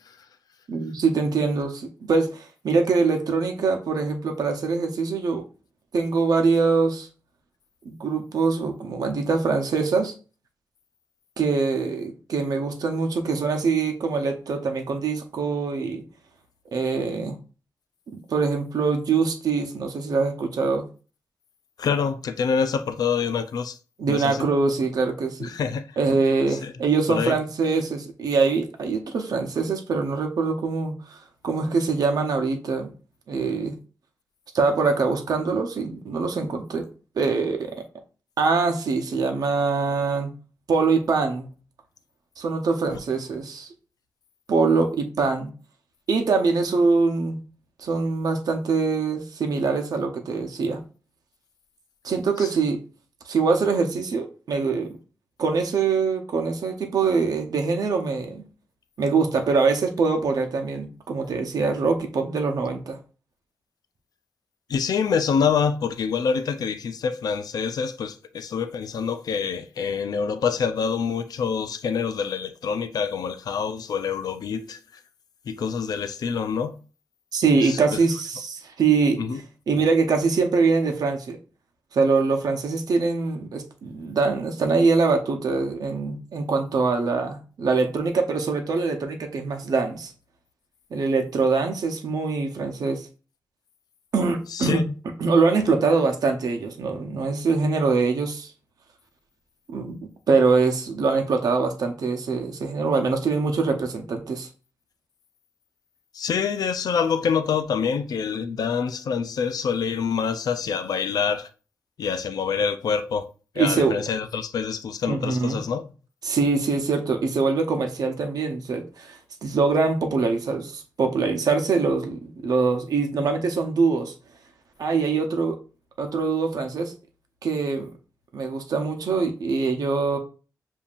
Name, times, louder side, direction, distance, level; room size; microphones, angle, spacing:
voice 1, 0.7-5.4 5.9-7.1 7.8-10.1 11.4-16.0 16.7-17.4 18.1-20.9 21.9-22.0 24.0-25.5 26.0-32.9 33.3-33.7 34.5-36.8 37.2-37.8 38.4-40.3 40.7-41.5 42.4-43.7 44.5-45.5 46.1-47.4 47.8-50.8 52.0-52.8 53.3-55.0 55.4-58.4 59.0-63.0 77.3-79.2 79.7-81.4 81.9-90.1 90.9-93.0 94.1-94.8 95.2-98.5 99.7-100.0 100.3-104.5 113.6-114.0 115.1-115.6 116.2-124.1 124.8-125.6 126.0-126.9 127.4-127.9 128.3-130.2, right 4 dB, 75° right, 0.8 m, -23 dB
voice 2, 21.8-23.8 24.1-24.5 25.4-25.9 26.6-26.7 27.1-27.4 52.4-52.5 64.7-74.8 75.5-76.8 77.6-78.0 79.2-79.4 94.5-94.9 106.1-111.5 112.0-113.3 113.6-115.9, left 6 dB, 75° left, 0.5 m, -26 dB
7.1 x 2.7 x 2.5 m
wide cardioid pair, 110°, 7 cm